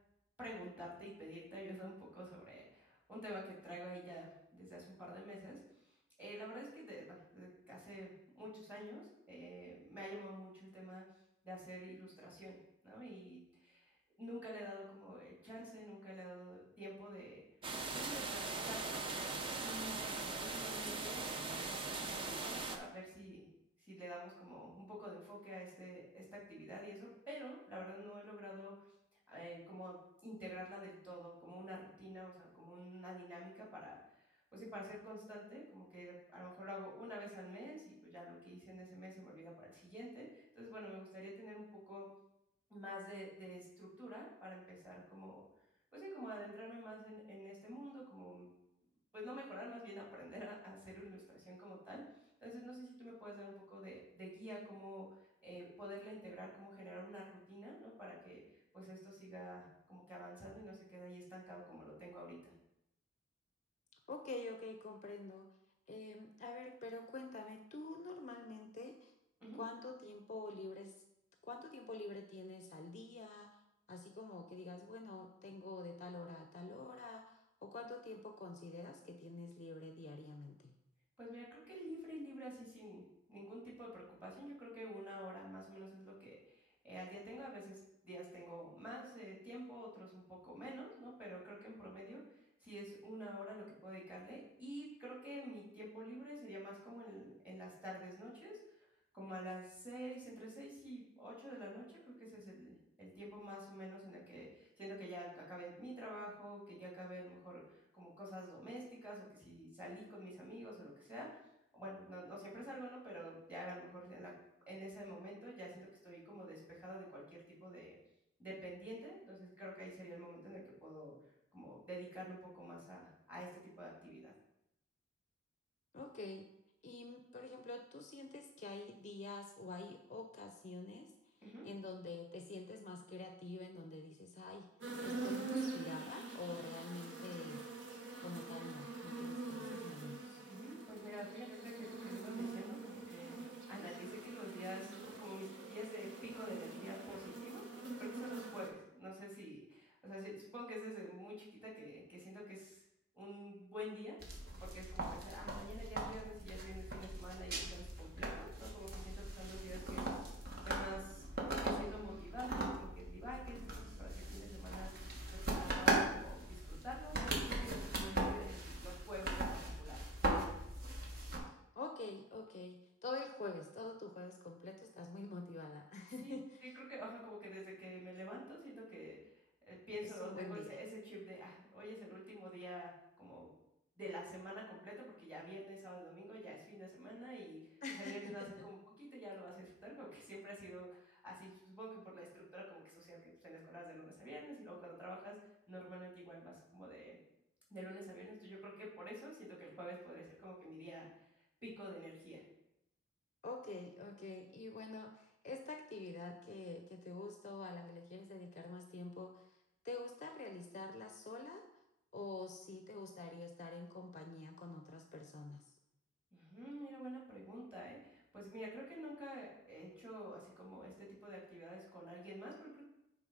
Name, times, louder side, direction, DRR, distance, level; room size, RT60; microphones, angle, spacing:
voice 1, 0.4-5.6 5.8-11.0 11.4-12.6 12.8-17.4 17.9-19.0 19.6-23.5 23.9-28.9 29.3-30.0 30.2-34.2 34.5-42.1 42.7-45.5 45.9-48.5 49.1-52.0 52.4-62.5 69.4-69.6 81.2-87.8 88.0-98.9 99.1-111.3 111.7-114.3 114.7-118.0 118.4-121.1 121.5-124.3 131.4-131.7 140.5-152.8 153.1-154.2 154.6-160.3 160.6-170.0 176.2-182.9 183.2-183.5 184.0-197.2 197.7-201.3 201.6-202.4 216.3-222.9, equal, 10° right, -5 dB, 2.9 m, -49 dB
sound 1, 17.6-22.8, right 3 dB, 30° right, 0.6 m, -40 dB
voice 2, 64.1-65.5 65.9-69.1 69.5-70.9 71.4-73.5 73.9-80.7 125.9-126.5 126.8-131.1 131.6-134.7 135.0-137.6 138.2-140.4 171.8-176.6 180.2-180.8 187.8-188.7 203.4-209.5 209.8-211.6 212.1-215.6, left 3 dB, 40° left, 6 dB, 0.5 m, -48 dB
sound 2, 134.8-148.7, right 3 dB, 85° right, 1.3 m, -46 dB
sound 3, 154.2-171.4, right 2 dB, 55° right, 1.3 m, -40 dB
9.0 x 3.8 x 4.8 m, 0.83 s
head